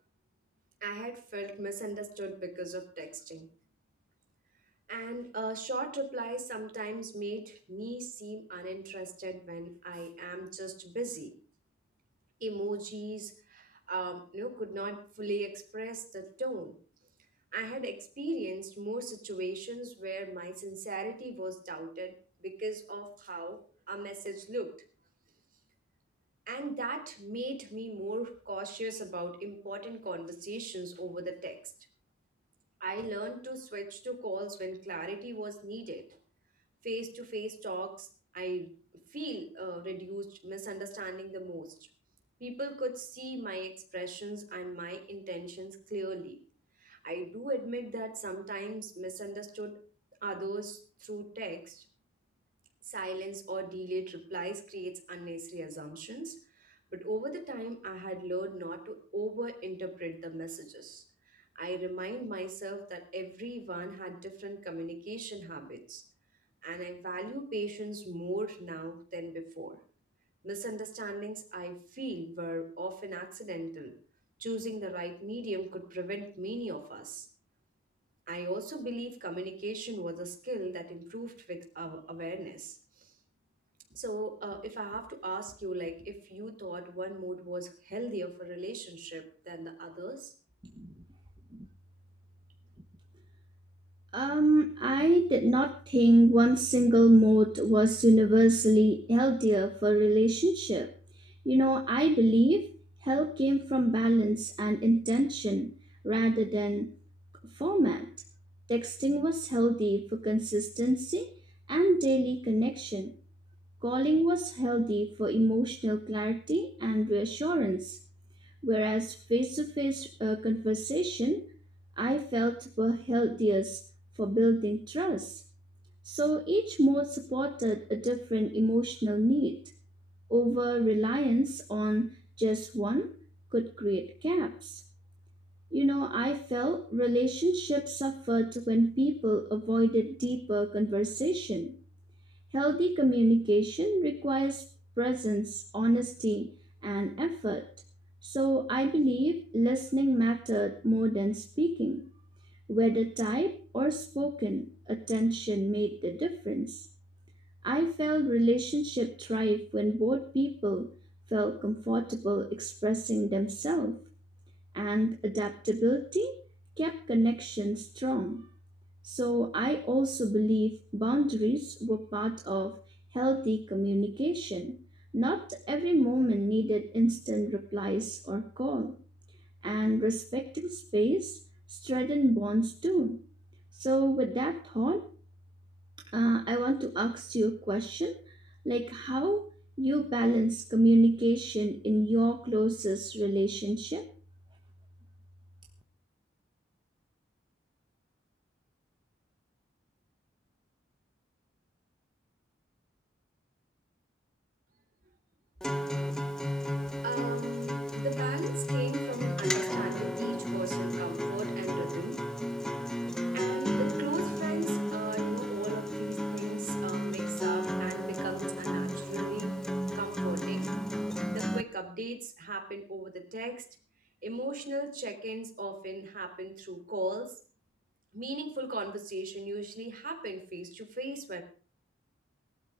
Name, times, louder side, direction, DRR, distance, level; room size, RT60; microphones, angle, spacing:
voice 1, 0.8-3.5 4.9-11.3 12.4-16.7 17.5-23.6 23.9-24.7 26.5-31.6 32.8-36.0 36.8-38.1 38.3-38.7 39.1-41.8 42.4-46.4 46.8-49.7 50.2-51.8 52.9-66.0 66.6-69.8 70.4-73.9 74.4-77.3 78.3-83.1 83.9-90.3 207.0-212.2 213.3-219.6 219.9-220.7 221.3-223.6 224.2-227.3 228.1-231.4, right 2 dB, 45° right, 4 dB, 3.7 m, -38 dB
voice 2, 94.1-100.9 101.2-102.7 103.0-105.7 106.0-106.9 107.5-108.1 108.7-111.3 111.7-113.1 113.8-118.0 118.6-121.4 122.0-123.8 124.2-125.4 126.0-129.6 130.3-133.1 133.5-134.8 135.7-141.7 142.5-144.6 145.0-146.5 146.8-147.6 148.2-152.0 152.7-156.8 157.6-160.9 161.3-164.0 164.7-166.3 166.8-168.5 169.0-172.7 173.1-174.8 175.1-178.9 179.6-181.4 181.7-183.2 183.7-185.0 186.1-188.3 188.6-189.4 189.8-194.0, right 1 dB, 25° right, 4 dB, 1.2 m, -27 dB
Acoustic guitar, 205.6-221.6, equal, 5° left, 0.8 m, -33 dB
19.5 x 12.5 x 5.0 m, 0.40 s
head